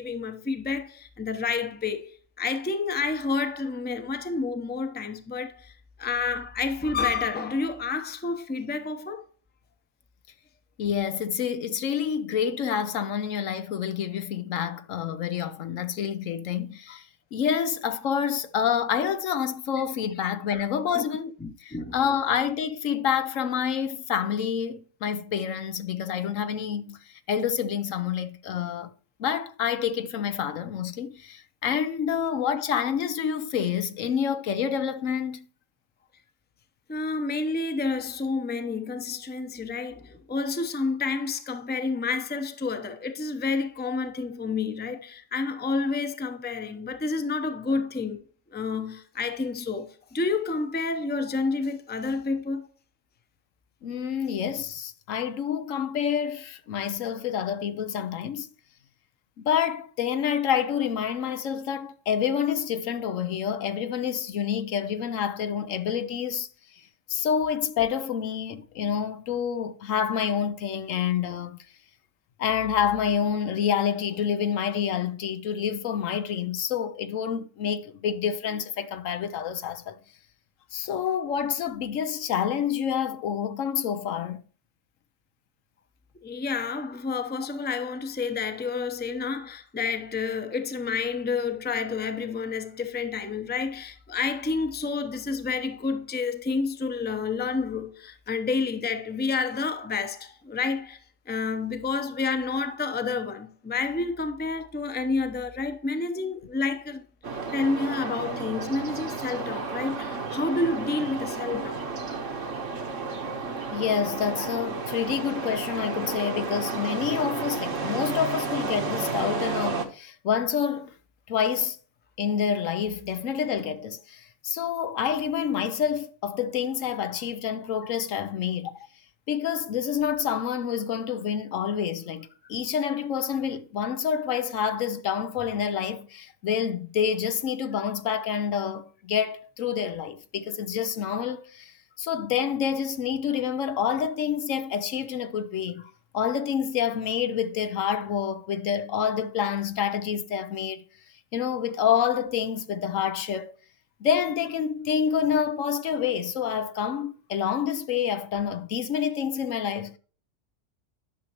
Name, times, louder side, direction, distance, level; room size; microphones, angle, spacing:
voice 1, 0.0-5.7 6.0-9.2 16.9-17.0 20.5-20.6 20.9-21.1 21.4-22.0 36.9-52.7 86.2-101.0 101.3-107.0 107.5-111.8, left 4 dB, 10° left, 0.6 m, -29 dB
voice 2, 10.8-21.3 21.6-28.9 29.2-35.5 53.8-58.5 59.4-66.5 67.1-71.6 72.4-80.0 80.7-84.4 113.7-120.9 121.3-121.8 122.2-128.9 129.3-145.8 146.1-150.8 151.3-153.5 154.0-160.0, left 8 dB, 80° left, 1.1 m, -28 dB
sound 1, 107.2-119.9, right 4 dB, 70° right, 1.6 m, -32 dB
10.5 x 6.3 x 3.0 m
omnidirectional pair, 1.3 m